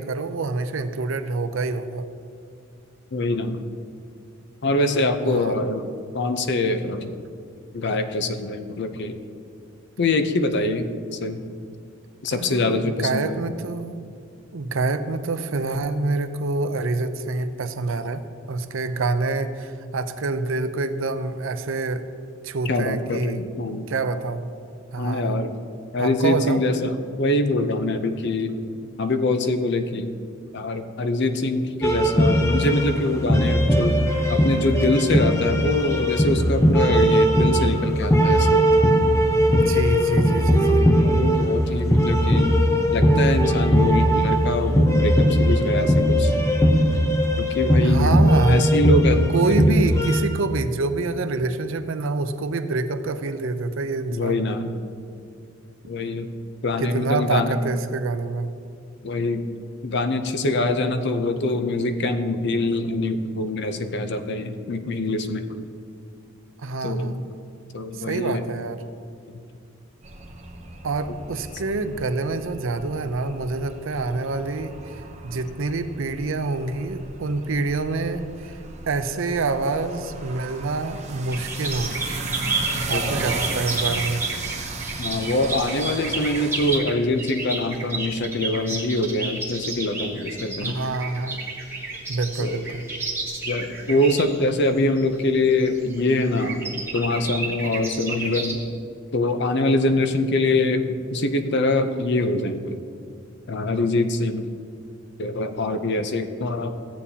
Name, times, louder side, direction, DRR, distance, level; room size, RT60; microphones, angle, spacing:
voice 1, 0.0-2.1 5.2-5.6 12.3-14.0 14.5-18.2 18.5-22.0 22.4-23.4 23.9-24.5 24.9-25.5 26.0-26.6 39.5-40.9 47.8-48.7 49.3-54.4 56.8-58.5 66.6-67.2 67.9-68.8 70.8-74.7 75.2-78.6 78.9-82.1 82.9-84.3 90.6-91.4 92.1-92.9, right 3 dB, 65° right, 10 dB, 0.5 m, -26 dB
voice 2, 3.1-3.7 4.6-5.8 6.1-7.1 7.7-9.2 10.0-11.4 12.2-13.4 22.7-23.9 25.0-25.5 25.9-28.6 29.0-30.1 30.5-34.0 34.3-38.7 40.7-42.5 42.9-46.3 47.4-48.2 48.5-49.6 54.1-54.7 55.9-56.3 56.6-57.6 59.0-59.4 59.8-65.5 66.8-67.1 67.7-68.4 82.9-83.0 85.0-90.8 92.4-92.6 93.4-96.6 96.9-98.6 99.1-102.8 103.5-104.5 105.2-106.7, left 2 dB, 55° left, 8 dB, 0.6 m, -24 dB
sound 1, 31.8-50.2, equal, 15° left, 0.8 m, -19 dB
sound 2, 70.0-86.8, right 3 dB, 35° right, 0.8 m, -35 dB
sound 3, 81.3-98.5, right 3 dB, 10° right, 1.4 m, -31 dB
14.5 x 8.3 x 2.8 m, 2.4 s
head